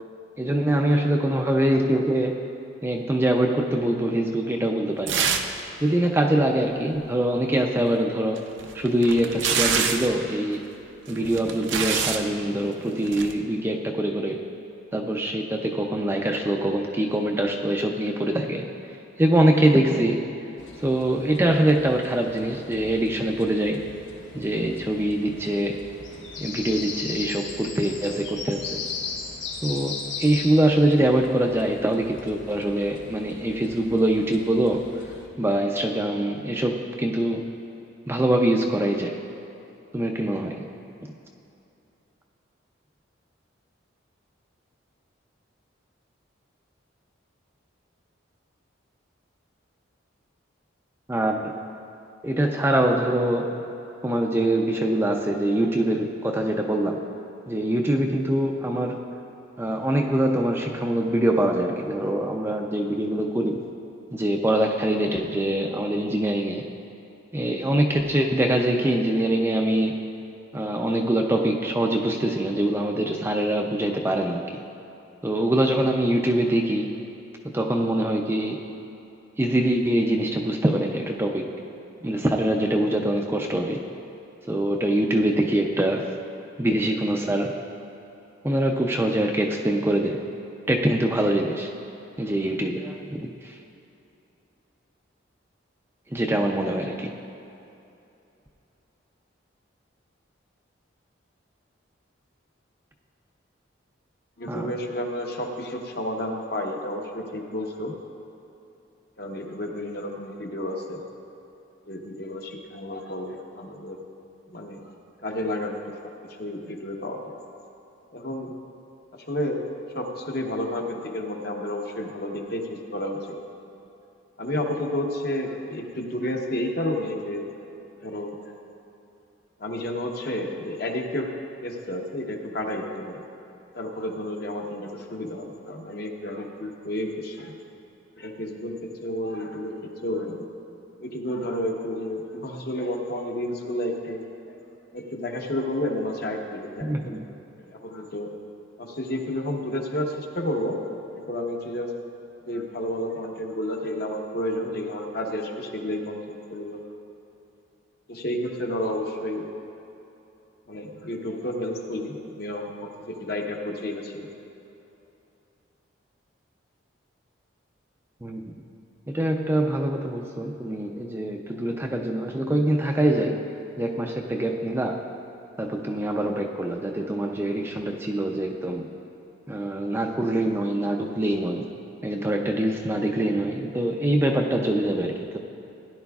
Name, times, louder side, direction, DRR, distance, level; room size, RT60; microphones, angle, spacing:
voice 1, 0.4-2.4 2.8-5.3 5.8-8.4 8.7-10.7 11.1-14.4 14.9-18.7 19.2-20.2 20.8-23.8 24.3-25.8 26.4-28.8 29.6-34.9 35.4-37.5 38.1-39.2 39.9-40.7 51.1-51.6 52.2-53.6 54.0-57.0 57.5-59.0 59.6-63.6 64.1-66.6 67.3-70.0 70.5-74.6 75.2-77.0 77.4-78.6 79.4-81.5 82.0-83.8 84.5-86.1 86.6-87.6 88.4-90.2 90.7-91.7 92.2-93.6 96.1-97.1 104.5-104.7 146.8-147.3 168.2-168.5 169.1-173.4 173.8-175.0 175.6-178.9 179.5-181.7 182.0-185.4, right 1 dB, 10° right, 2 dB, 0.4 m, -24 dB
sound 1, 5.1-5.6 5.9-6.0 8.4-10.2 11.1-12.3 13.1-13.3, right 6 dB, 65° right, 0.6 m, -25 dB
sound 2, 20.6-35.3, left 4 dB, 75° left, 1.3 m, -38 dB
voice 2, 104.4-107.9 109.2-111.0 111.9-114.0 114.5-114.9 115.2-115.8 116.4-117.2 118.1-118.5 119.1-119.6 119.9-123.2 124.4-127.5 128.0-128.4 129.6-131.3 131.6-133.2 133.7-137.6 138.2-138.7 139.0-139.7 140.0-140.4 141.0-144.2 144.5-144.6 144.9-147.1 147.6-148.3 148.8-150.8 151.1-151.9 152.5-156.8 158.1-159.4 160.7-164.3, left 1 dB, 50° left, 1 dB, 0.9 m, -31 dB
16.5 x 10.5 x 2.3 m, 2.8 s
head